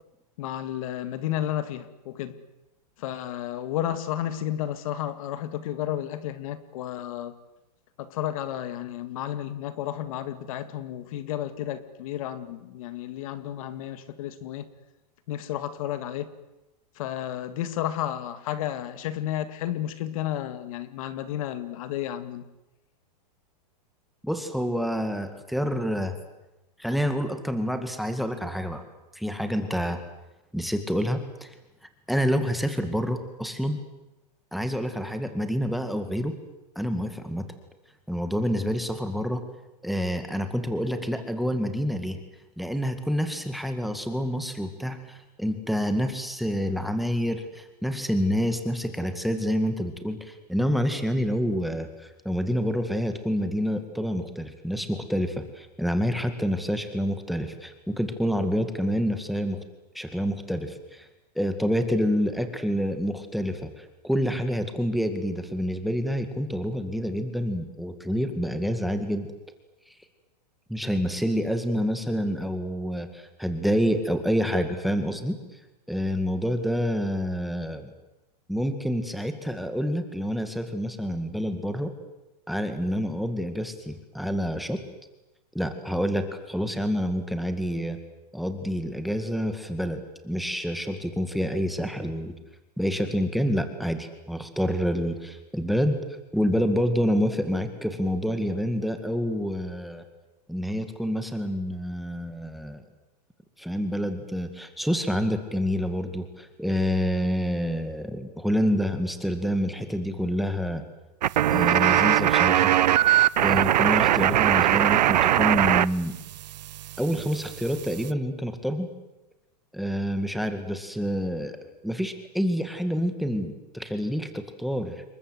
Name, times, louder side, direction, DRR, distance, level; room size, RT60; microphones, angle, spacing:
voice 1, 0.4-2.4 3.0-7.3 8.0-14.7 15.3-16.3 17.0-22.5, left 11 dB, 55° left, 12 dB, 2.2 m, -32 dB
voice 2, 24.2-26.2 26.8-28.8 29.1-30.0 30.5-31.5 32.1-33.8 34.5-36.3 36.8-37.5 38.1-39.4 39.8-42.2 42.6-59.6 59.9-61.1 61.4-69.3 70.7-75.4 75.9-77.9 78.5-81.9 82.5-84.8 85.5-88.0 88.3-92.3 92.8-96.0 96.3-100.0 100.5-102.8 103.6-110.8 111.5-112.7 113.4-116.1 117.0-118.9 119.7-125.0, equal, ahead, 8 dB, 2.1 m, -28 dB
Fake dial-up modem sound (Tape recorded), 111.2-115.9 116.1-118.1, right 12 dB, 85° right, 0.8 m, -21 dB
28.0 x 23.0 x 8.2 m, 0.97 s
supercardioid pair, 155°, 21 cm